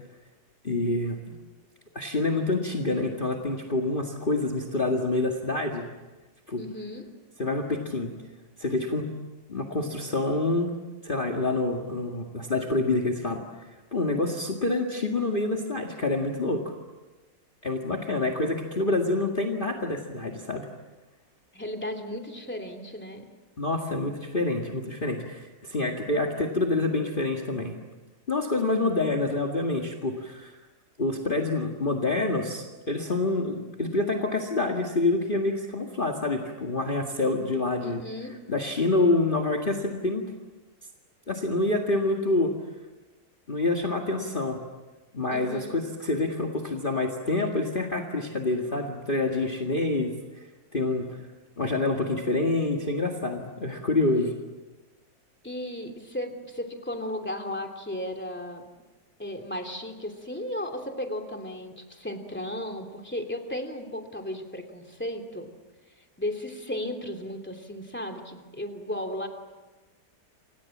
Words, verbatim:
E a China é muito antiga, né? Então ela tem, tipo, algumas coisas misturadas no meio da cidade. Tipo, uhum. Você vai pra Pequim, você vê, tipo, uma construção, sei lá, lá no, no, na Cidade Proibida que eles falam. Pô, um negócio super antigo no meio da cidade, cara, é muito louco. É muito bacana, é coisa que aqui no Brasil não tem nada da cidade, sabe? Realidade muito diferente, né? Nossa, é muito diferente, muito diferente. Sim, a arquitetura deles é bem diferente também. Não as coisas mais modernas, né, obviamente, tipo... Os prédios modernos, eles são... Eles podiam estar em qualquer cidade, seria que ia meio que se camuflar, sabe? Tipo, um arranha-céu de lá de, uhum. da China ou Nova York ia ser bem... Assim, não ia ter muito... Não ia chamar atenção. Mas uhum. as coisas que você vê que foram construídas há mais tempo, eles têm a característica deles, sabe? Um telhadinho chinês, tem um, uma janela um pouquinho diferente, é engraçado, é curioso. E você ficou num lugar lá que era... É, mais chique assim, ou você pegou também, tipo, centrão? Porque eu tenho um pouco, talvez, de preconceito desses centros muito assim, sabe? Que eu, igual lá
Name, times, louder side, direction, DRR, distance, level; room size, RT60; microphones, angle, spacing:
voice 1, 0.6-1.2 2.0-5.9 6.5-6.6 7.4-8.1 8.6-9.1 9.5-10.8 11.0-16.7 17.6-20.7 23.6-27.8 28.3-30.5 31.0-38.0 38.5-40.3 41.3-42.5 43.5-44.6 45.1-50.1 50.7-51.2 51.6-54.3, left 2 dB, 30° left, 1 dB, 2.1 m, -27 dB
voice 2, 6.6-7.1 21.5-23.3 37.8-38.4 45.3-45.8 55.4-58.6 59.2-65.5 66.2-69.3, left 1 dB, 5° left, 3 dB, 2.9 m, -35 dB
29.5 x 26.5 x 7.4 m, 1.2 s
omnidirectional pair, 1.9 m